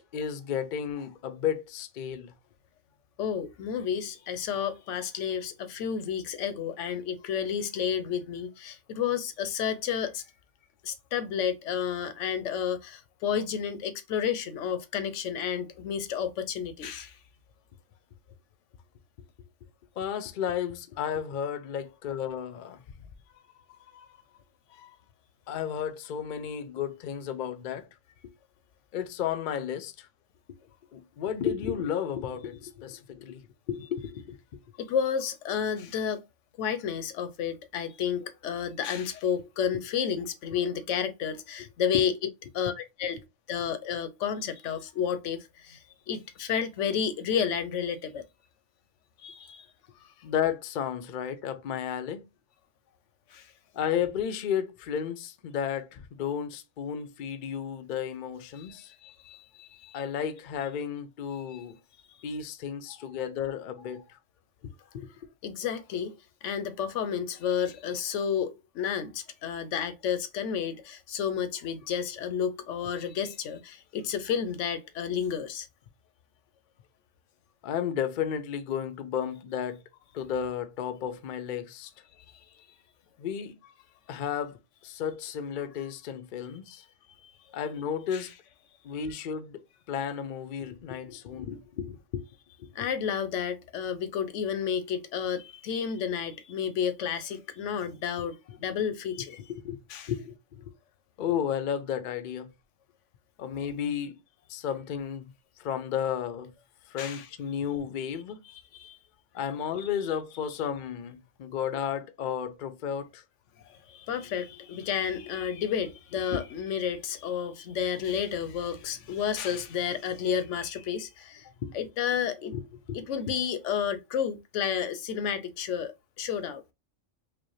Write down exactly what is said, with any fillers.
is getting a bit stale. Oh, movies. I saw Past Lives a few weeks ago and it really slayed with me. It was a, such a stablet uh, and a poignant exploration of connection and missed opportunities. Past lives, I've heard like uh, I've heard so many good things about that. It's on my list. What did you love about it specifically? It was uh, the quietness of it, I think, uh, the unspoken feelings between the characters, the way it uh, dealt the uh, concept of what if, it felt very real and relatable. That sounds right up my alley. I appreciate films that don't spoon feed you the emotions. I like having to piece things together a bit. Exactly, and the performance were uh, so nuanced. Uh, the actors conveyed so much with just a look or a gesture. It's a film that uh, lingers. I'm definitely going to bump that to the top of my list. We have such similar taste in films. I've noticed we should plan a movie night soon. I'd love that. Uh, we could even make it a themed night, maybe a classic, not doubt, double feature. Oh, I love that idea. Or maybe something from the French New Wave. I'm always up for some Godard or Truffaut. Perfect. We can uh, debate the merits of their later works versus their earlier masterpiece. It uh, it, it will be a true cla- cinematic show- showdown.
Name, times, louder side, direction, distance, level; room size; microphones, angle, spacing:
voice 1, 0.0-2.3 20.0-22.8 24.7-25.0 25.5-27.9 28.2-28.3 28.9-30.1 30.9-34.6 39.7-39.8 50.2-52.3 53.7-58.9 59.9-61.8 62.2-64.0 64.9-65.1 77.6-79.8 80.1-81.9 83.2-83.6 84.1-86.8 87.5-88.3 88.8-92.2 92.6-92.7 98.5-98.6 99.5-99.8 100.1-100.7 101.2-102.5 103.4-104.1 104.5-105.3 105.6-106.5 106.9-108.4 109.3-113.2 116.3-116.4 121.6-121.7 122.5-122.6 122.9-123.0, left 8 dB, 60° left, 0.5 m, -33 dB
voice 2, 3.2-10.2 10.8-17.2 23.9-24.1 34.8-36.2 36.6-42.1 42.5-43.2 43.5-48.2 49.2-49.7 53.3-53.5 58.5-60.0 61.3-61.6 63.0-63.1 65.4-66.2 66.4-75.7 88.1-88.2 92.7-99.4 99.9-100.1 107.0-107.3 108.0-108.1 108.4-109.0 109.8-109.9 113.6-121.5 121.7-122.5 122.9-126.6, left 8 dB, 80° left, 0.9 m, -31 dB
5.0 x 2.0 x 3.1 m
omnidirectional pair, 1.3 m